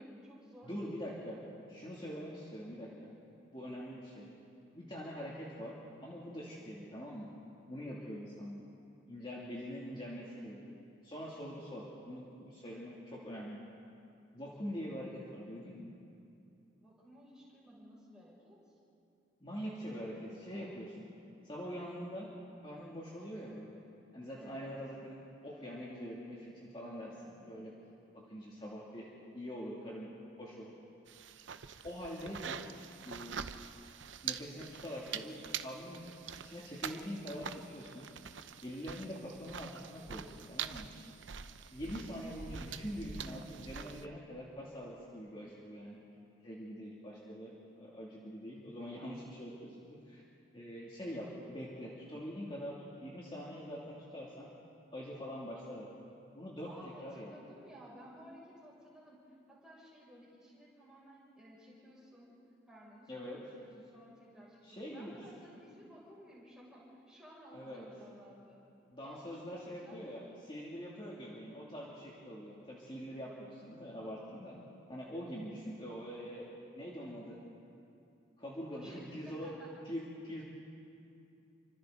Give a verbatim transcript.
Çok zor. Dur bir dakika. Şunu söylemek istiyorum bir dakika. Bu önemli bir şey. Bir tane hareket var ama bu da şüpheli, tamam mı? Bunu yapıyor insanlar. İncel, belinin incelmesiyle yapıyor. Sonra sorumu sor. Bunu söyleme çok önemli. Vakum diye bir hareket var. Duydun mu? Vakumu hiç duymadım. Nasıl bir hareket? Manyakça bir hareket. Şey yapıyorsun. Sabah uyandığında karnın boş oluyor ya böyle. Hani zaten aynada zaten oh ya ne güzel uyudum acıktım falan dersin. Böyle bakınca sabah bir iyi olur, karın hoş olur. O haldeyken e, nefesini tutarak böyle işte karnının içine çekebildiğin kadar çekiyorsun. Ellerini de kafanın arkasına koyuyorsun, tamam mı? yirmi saniye boyunca bütün gücün artık üzerine üzerine kadar kas ağrısı gibi bir acı bu yani. Şey gibi değil, başka bir e, acı gibi değil. O zaman yanlış bir şey okuyorsundur. Ee, şey yap, bekle. Tutabildiğin kadar tut. yirmi saniye zaten tutarsan acı falan başlar hafif. Bunu dört Aa, tekrar yap. hatırladım ya. Ben bu hareketi hatırladım. Hatta şey böyle içine tamamen e, çekiyorsun karnını, sonra Evet. tutuyorsun, sonra tekrar çekiyorsun. Şey Ben gibi bunu düşün. hatırladım. İsmi vakum muymuş ama şu an hafızama Evet. canlandı. Dansözler şey yapıyor ya, silindir yapıyor ya göbeğini. O tarz bir şekil alıyor. Tabii silindir yapmıyorsun da abarttım da. Hani o gibi düşün. O, e, neydi onun adı? Kaburga, pirzo, pir, pir,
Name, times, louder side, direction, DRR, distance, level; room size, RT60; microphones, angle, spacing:
voice 1, 0.0-1.4 16.8-18.6 24.4-24.7 56.7-59.2 59.5-62.3 62.7-68.6 69.0-70.4 78.7-79.7, equal, 5° right, -6 dB, 6.5 m, -55 dB
voice 2, 0.6-3.1 3.5-4.3 4.7-5.7 6.0-7.3 7.7-8.6 9.1-10.8 11.0-13.6 14.3-15.9 19.4-21.1 21.4-22.3 22.6-23.8 24.1-25.1 25.4-27.7 28.3-30.1 30.4-30.7 31.8-32.6 33.1-33.4 34.2-36.1 36.4-38.1 38.6-40.9 41.7-46.0 46.4-50.2 50.5-54.5 54.9-55.9 56.3-56.7 57.0-57.3 63.1-63.4 64.6-65.3 67.5-67.8 68.9-74.6 74.9-76.5 76.7-77.4 78.4-79.5 79.8-80.4, equal, 25° left, -6 dB, 2.7 m, -44 dB
sound 1, 31.1-44.1, right 7 dB, 80° right, 0.7 m, -45 dB
29.0 x 25.5 x 4.0 m, 2.7 s
head